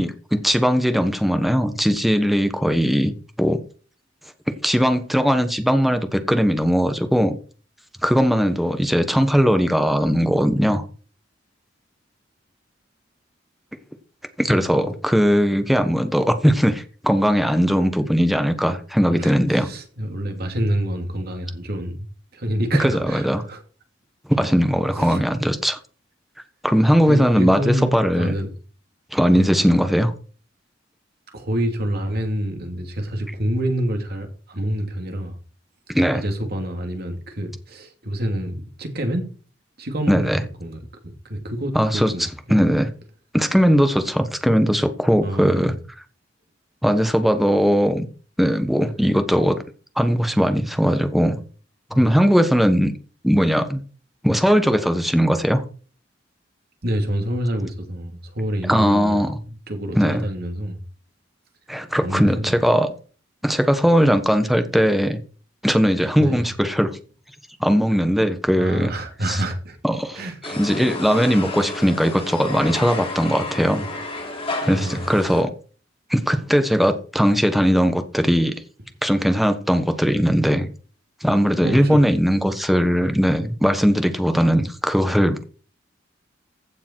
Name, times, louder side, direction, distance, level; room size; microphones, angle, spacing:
voice 1, 0.0-3.1 3.4-3.6 4.6-7.3 8.0-10.8 14.4-19.7 22.8-23.4 24.3-25.8 26.6-28.3 29.1-30.1 35.9-36.2 40.1-40.4 41.7-42.1 42.5-42.9 43.3-45.7 46.8-48.1 48.4-49.6 50.0-51.4 51.9-52.9 53.2-53.8 54.2-55.6 58.7-59.3 59.9-60.3 61.7-62.9 63.4-65.2 65.6-66.9 67.6-68.9 69.3-69.4 69.8-73.9 74.6-75.5 76.1-78.5 79.0-80.7 81.2-85.4, equal, ahead, 1.3 m, -19 dB
voice 2, 19.1-23.6 25.0-25.2 27.1-28.5 29.3-29.5 31.3-35.4 36.1-39.3 39.8-42.6 44.4-44.6 45.2-45.7 51.9-52.1 56.8-60.8 62.0-62.5 66.2-66.5 68.6-69.8 70.1-70.4 74.7-75.1 81.6-82.0 83.0-83.2, equal, 55° right, 2.9 m, -27 dB
sound 1, 70.4-75.4, left 2 dB, 30° left, 3.9 m, -31 dB
15.5 x 7.0 x 4.7 m
head